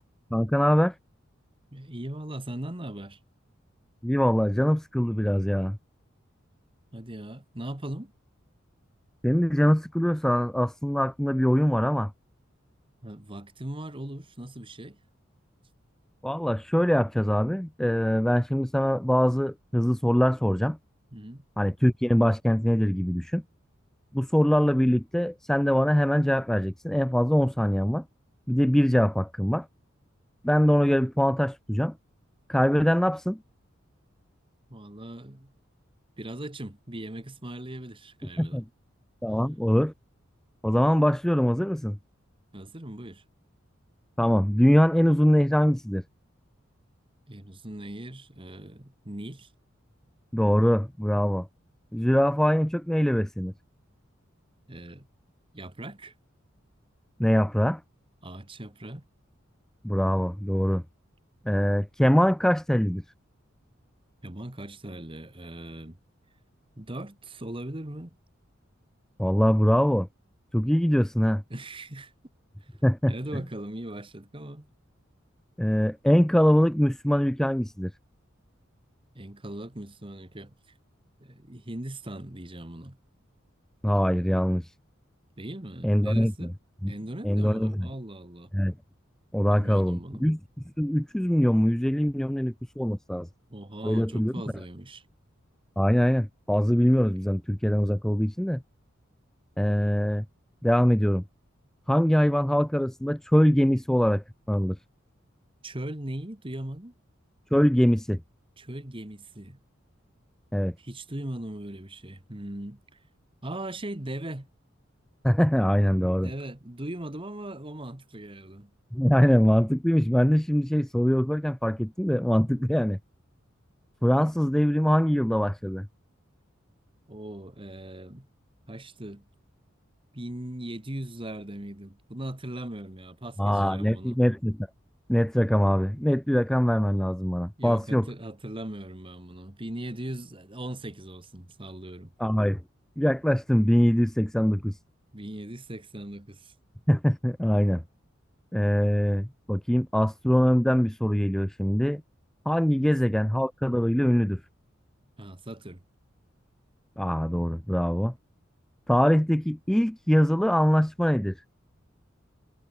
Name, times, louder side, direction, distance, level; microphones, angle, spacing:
voice 1, 0.3-0.9 4.0-5.8 9.2-12.1 16.2-20.8 21.6-23.4 24.1-28.0 28.5-29.7 30.4-32.0 32.5-33.4 38.4-38.7 39.2-39.9 40.6-42.0 44.2-46.0 50.3-51.5 51.9-53.5 57.2-57.8 59.8-60.8 61.5-63.0 69.2-70.1 70.5-71.4 72.8-73.4 75.6-77.9 83.8-84.7 85.8-86.5 86.8-86.9 87.2-87.9 88.5-88.7 89.3-90.4 90.8-93.3 93.8-94.3 95.8-98.6 99.6-100.3 100.6-101.2 101.9-104.8 107.5-108.2 110.5-110.8 115.2-116.3 118.9-123.0 124.0-125.9 133.4-134.7 135.1-138.1 142.2-142.6 143.0-144.8 146.9-147.8 148.5-152.0 152.5-154.4 157.0-158.1 158.9-161.4, equal, 5° left, 0.4 m, -23 dB
voice 2, 1.7-3.2 6.9-8.1 13.0-15.0 21.1-21.4 34.7-35.5 36.2-38.6 42.5-43.2 47.3-49.5 54.7-55.1 55.5-56.1 58.2-59.0 64.2-66.0 66.8-68.2 71.5-72.1 72.6-72.7 73.1-74.7 79.2-80.6 81.2-83.0 85.4-86.5 86.9-88.5 89.5-90.2 93.5-95.0 105.6-106.9 108.6-109.6 110.8-112.8 113.4-114.5 116.2-118.7 122.5-122.7 127.1-128.3 128.7-129.3 130.1-134.2 137.6-142.1 145.1-146.5 152.7-152.9 155.2-155.8, right 1 dB, 25° right, 1.9 m, -39 dB
head